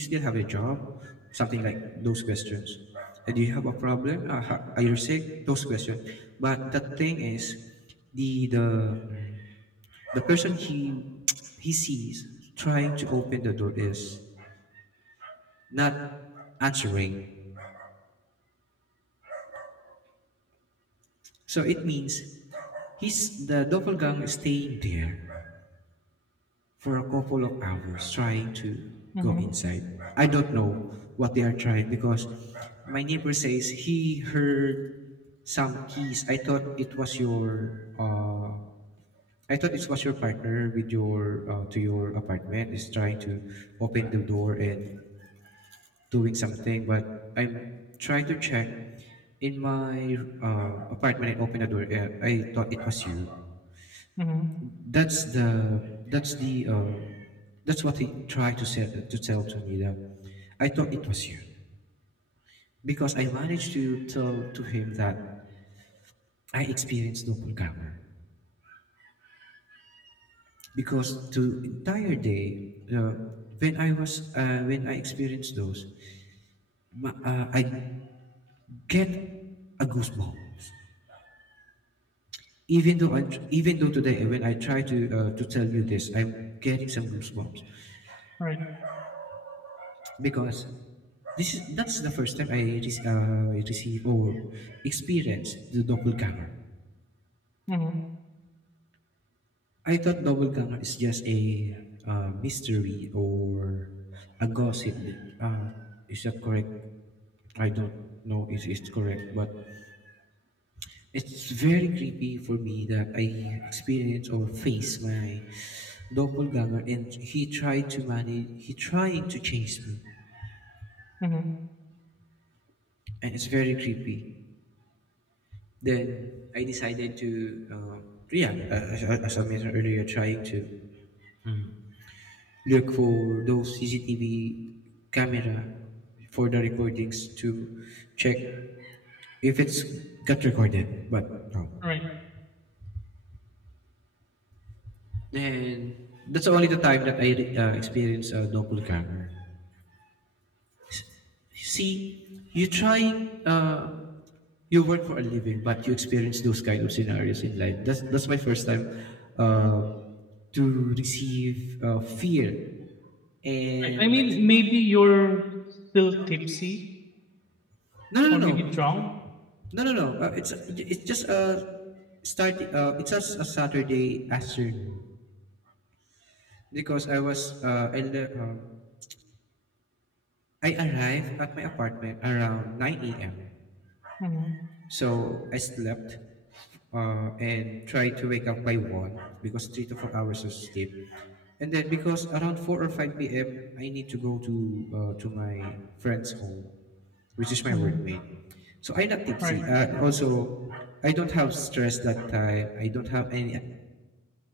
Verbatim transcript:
still have a job? Something like those questions. Uh, do you have a problem? Uh, ha- are you sick? Those questions. But the thing is, the the mm, the person he he sees trying to open the door is not answering. So it means he's the doppelganger is staying there for a couple of hours trying to go Mm-hmm. inside. I don't know what they are trying because my neighbor says he heard some keys. I thought it was your uh I thought it was your partner with your uh, to your apartment is trying to open the door and doing something, but I'm trying to check in my uh, apartment and open the door. Uh, I thought it was you. Mm-hmm. That's the that's the uh, that's what he tried to say to tell to me that I thought it was you because I managed to tell to him that I experienced doppelganger because the entire day uh, when I was uh, when I experienced those ma- uh, I get a goosebumps even though I even though today when I try to uh, to tell you this I'm getting some goosebumps Right. because this is that's the first time I re- uh, receive or experience the doppelganger. Mm-hmm. I thought doppelganger is just a uh, mystery or a gossip. Uh, is that correct? I don't know if it's correct, but it's very creepy for me that I experience or face my doppelganger, and he tried to manage. He trying to chase me, Mm-hmm. and it's very creepy. Then I decided to, uh, yeah, uh, as, as I mentioned earlier, trying to look for those C C T V camera for the recordings to check if it's got recorded. But no. Right. And that's only the time that I uh, experienced a doppelganger. See, you trying, uh, you work for a living, but you experience those kind of scenarios in life. That's that's my first time uh, to receive uh, fear Right. I and mean, maybe you're still tipsy no, no, or no, maybe drunk. no, no, no. Uh, it's it's just a start. Uh, it's just a Saturday afternoon because I was uh, I, le- um, I arrived at my apartment around nine a m. Mm-hmm. So I slept uh, and tried to wake up by one because three to four hours of sleep. And then because around four or five p m I need to go to uh, to my friend's home, which is my Mm-hmm. workmate. So I'm not Right. tipsy. Uh, also, I don't have stress that time. I don't have any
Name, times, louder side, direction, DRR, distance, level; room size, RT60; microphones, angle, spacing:
voice 1, 0.0-7.6 8.1-9.4 9.9-11.0 11.6-12.2 12.6-14.6 15.2-15.4 15.7-16.0 16.3-17.2 17.6-17.9 19.2-19.9 21.5-22.2 22.5-25.5 26.8-28.9 29.2-30.8 31.2-32.3 32.5-34.8 35.5-38.6 39.5-44.9 46.1-47.0 47.4-47.6 48.0-48.7 49.4-53.4 53.9-54.0 54.6-57.2 57.7-60.0 60.6-61.4 62.8-65.1 66.5-67.9 68.7-68.8 69.4-69.5 70.7-72.6 72.9-73.2 73.6-76.2 76.9-77.8 78.7-79.1 79.8-80.8 81.1-81.2 82.7-86.3 86.6-88.3 88.6-90.6 91.2-96.5 99.8-103.9 104.1-105.7 106.1-106.6 107.5-107.9 108.2-110.0 110.9-120.6 121.0-121.1 123.1-124.2 125.8-126.3 126.5-128.0 128.3-130.7 131.4-131.7 132.0-132.4 132.6-134.5 135.1-135.8 136.3-141.2 141.5-141.7 145.3-149.4 150.8-151.0 151.5-152.0 152.5-153.9 154.7-159.9 160.5-162.6 163.4-164.2 167.9-168.6 169.7-171.6 172.2-175.1 176.7-178.6 180.6-183.4 184.0-184.2 184.9-186.2 186.5-186.7 186.9-191.3 191.6-196.7 197.4-198.2 198.8-203.6, right 1 dB, 55° right, 3 dB, 2.1 m, -28 dB
voice 2, 54.2-54.5 88.4-88.6 97.7-97.9 121.2-121.4 141.8-142.0 163.8-165.5 165.9-166.8 168.3-169.1 184.2-184.5 197.7-198.0 199.4-199.6, left 2 dB, 15° left, -3 dB, 1.7 m, -23 dB
27.5 x 16.5 x 7.0 m, 1.2 s
head